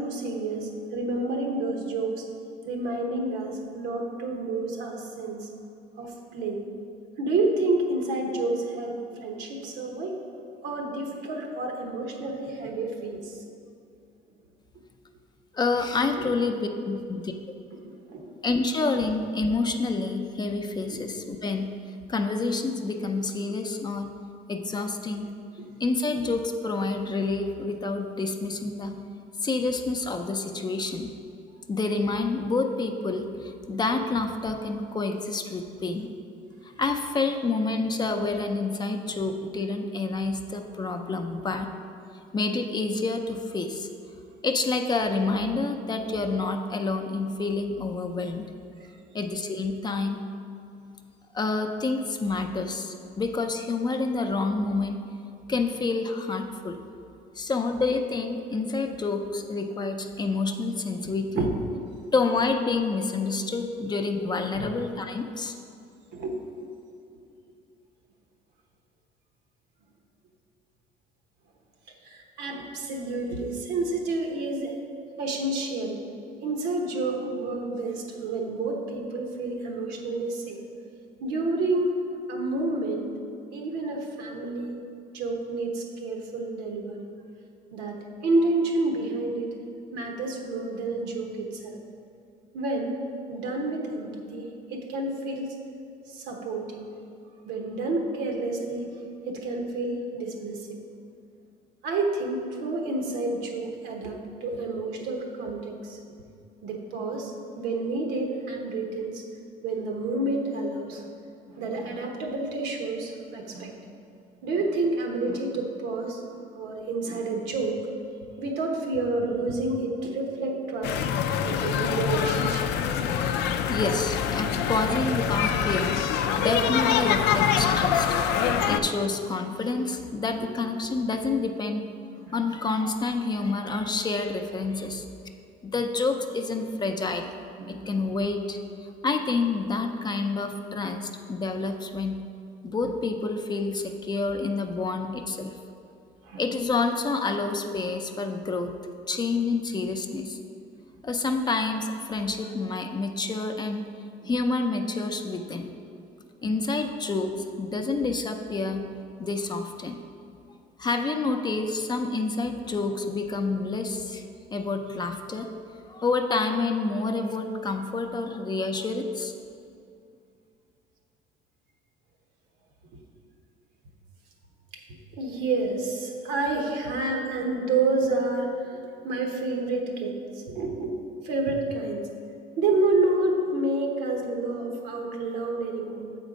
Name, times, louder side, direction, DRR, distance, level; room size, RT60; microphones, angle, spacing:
voice 1, 0.0-2.2 2.6-5.5 6.0-6.6 7.2-10.2 10.6-13.4 16.2-16.3 17.7-18.6 20.9-21.0 25.6-25.7 48.8-48.9 61.3-61.6 64.5-64.6 66.1-66.6 67.1-67.3 72.0-74.7 75.2-76.0 76.4-80.6 81.2-82.0 82.3-83.1 83.5-84.7 85.1-87.0 87.7-89.5 89.9-91.8 92.5-93.0 93.3-95.5 96.1-96.9 97.5-98.9 99.3-100.8 101.8-106.0 106.6-109.2 109.6-111.1 111.5-113.8 114.4-116.2 116.6-117.8 118.4-121.0 121.4-122.7 127.9-128.0 128.3-128.8 132.1-132.4 137.6-137.9 142.8-142.9 146.2-146.4 154.2-154.3 156.4-156.6 174.7-181.0 181.2-182.1 182.6-186.0, right 2 dB, 90° right, 2 dB, 1.0 m, -29 dB
voice 2, 15.5-17.3 18.4-21.7 22.1-24.1 24.5-25.3 25.8-28.9 29.4-31.1 31.7-36.1 36.6-41.7 42.3-43.9 44.4-48.5 49.1-50.2 51.3-55.0 55.5-56.8 57.4-61.5 62.1-65.5 123.7-128.1 128.7-131.8 132.3-135.0 135.6-137.3 137.7-138.6 139.0-142.2 142.6-145.5 146.4-148.7 149.1-150.4 151.0-153.9 154.3-155.7 156.4-158.8 159.2-160.0 160.8-164.2 164.5-165.5 165.9-169.3, left 3 dB, 25° left, 5 dB, 0.5 m, -28 dB
sound 1, 120.8-128.8, left 8 dB, 80° left, 0.4 m, -25 dB
7.3 x 4.4 x 5.1 m, 2.5 s
cardioid pair, 110°, 17 cm